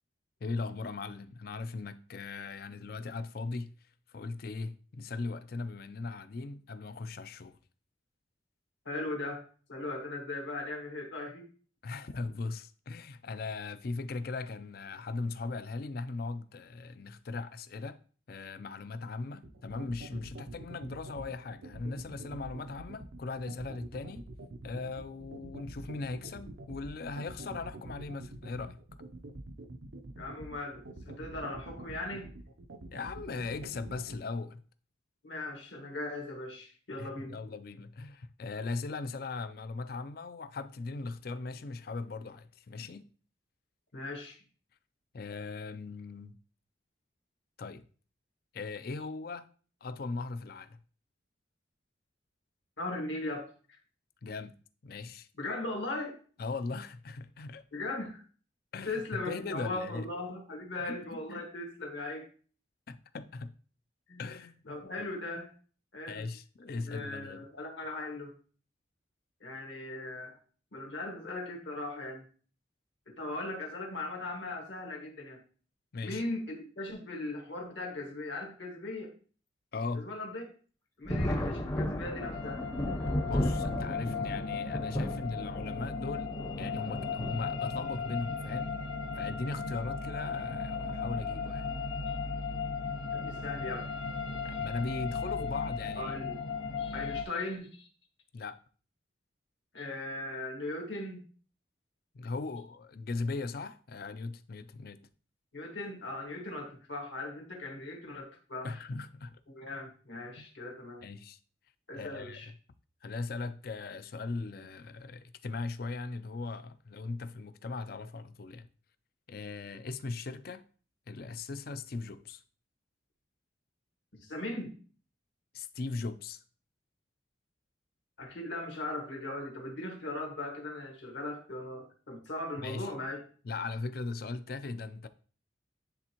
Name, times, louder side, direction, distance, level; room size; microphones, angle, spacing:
voice 1, 0.4-3.7 4.1-7.6 11.8-18.0 18.3-24.3 24.6-28.8 32.9-34.6 37.0-43.1 45.1-46.3 47.6-47.8 48.5-49.5 49.8-50.8 54.2-54.5 54.8-55.3 56.4-57.6 58.7-60.1 60.8-61.4 62.9-63.5 64.2-64.8 66.1-67.5 75.9-76.2 79.7-80.1 83.3-86.3 86.6-88.7 89.1-91.7 94.4-96.2 98.3-98.6 102.1-105.0 108.6-109.4 110.4-110.5 111.0-111.4 111.9-112.6 113.0-118.7 119.3-120.6 121.1-122.4 125.5-126.4 132.6-132.9 133.4-135.1, left 3 dB, 50° left, 0.4 m, -39 dB
voice 2, 8.9-9.4 9.7-11.5 30.2-32.3 35.2-37.4 43.9-44.4 52.8-53.8 55.4-56.2 57.7-58.2 58.9-62.3 64.1-64.2 64.7-65.5 65.9-66.2 66.7-68.3 69.4-70.4 70.7-72.3 73.2-75.4 76.0-79.1 79.9-80.4 81.0-82.6 93.1-93.9 95.4-95.5 95.8-96.4 96.8-97.9 99.7-101.3 105.5-108.8 109.5-111.0 111.9-112.5 124.1-124.7 128.2-133.2, left 2 dB, 70° left, 1.7 m, -39 dB
sound 1, 19.4-34.2, right 2 dB, 75° right, 0.6 m, -45 dB
Thunder, 81.0-88.1 89.1-89.2 90.7-90.9 91.3-91.4 93.3-93.6 94.3-94.6, equal, 20° left, 0.7 m, -35 dB
sound 2, 82.2-97.2, left 5 dB, 90° left, 0.8 m, -36 dB
10.0 x 3.4 x 2.9 m
head